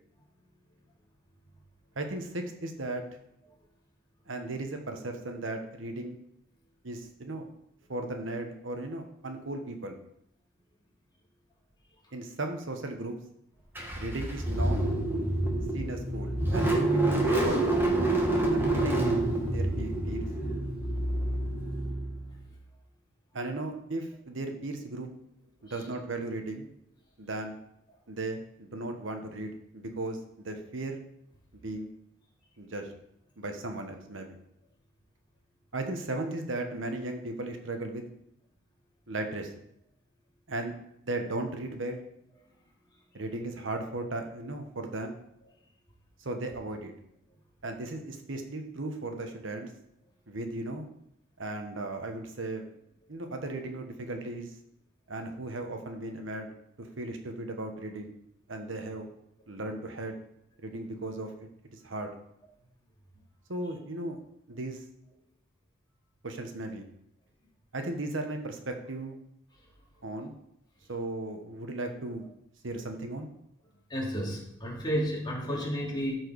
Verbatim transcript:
I think sixth is that, and there is a perception that reading is, you know, for the nerd or, you know, uncool people. In some social groups, reading is not seen as cool, and many people avoid reading their pe- peers. And you know, if their peers group does not value reading, then they do not want to read because they fear being judged by someone else, maybe. I think seventh is that many young people struggle with literacy and they don't read well. Reading is hard for ti- you know for them, so they avoid it. And this is especially true for the students with, you know, and uh, I would say, you know, other reading difficulties, and who have often been made to feel stupid about reading, and they have learned to hate reading because of it. It is hard. So, you know, these questions maybe. I think these are my perspective on. So, would you like to share something on? Yes, yes. Unfortunately, unfortunately,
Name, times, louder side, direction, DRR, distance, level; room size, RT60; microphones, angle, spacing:
voice 1, 1.9-3.2 4.3-6.2 6.8-7.5 7.9-9.9 12.1-13.2 14.0-14.8 15.7-17.8 18.5-20.2 23.3-25.1 25.6-26.7 27.2-27.5 28.1-31.0 31.5-31.9 32.6-32.9 33.4-34.4 35.7-38.1 39.1-39.5 40.5-40.7 41.0-42.0 43.1-45.1 46.2-46.9 47.6-49.7 50.3-50.9 51.4-52.6 53.1-54.6 55.1-56.5 56.8-58.1 58.5-59.1 59.5-60.1 60.6-62.2 63.5-64.2 64.5-64.8 66.2-66.9 67.7-69.2 70.0-70.3 70.9-72.2 72.6-73.3, right 2 dB, 70° right, 4 dB, 1.2 m, -36 dB
Car / Engine starting, 13.7-22.5, right 1 dB, 10° right, 1.5 m, -28 dB
voice 2, 73.9-76.2, equal, 20° left, -3 dB, 2.3 m, -32 dB
13.0 x 4.7 x 4.7 m, 0.74 s
head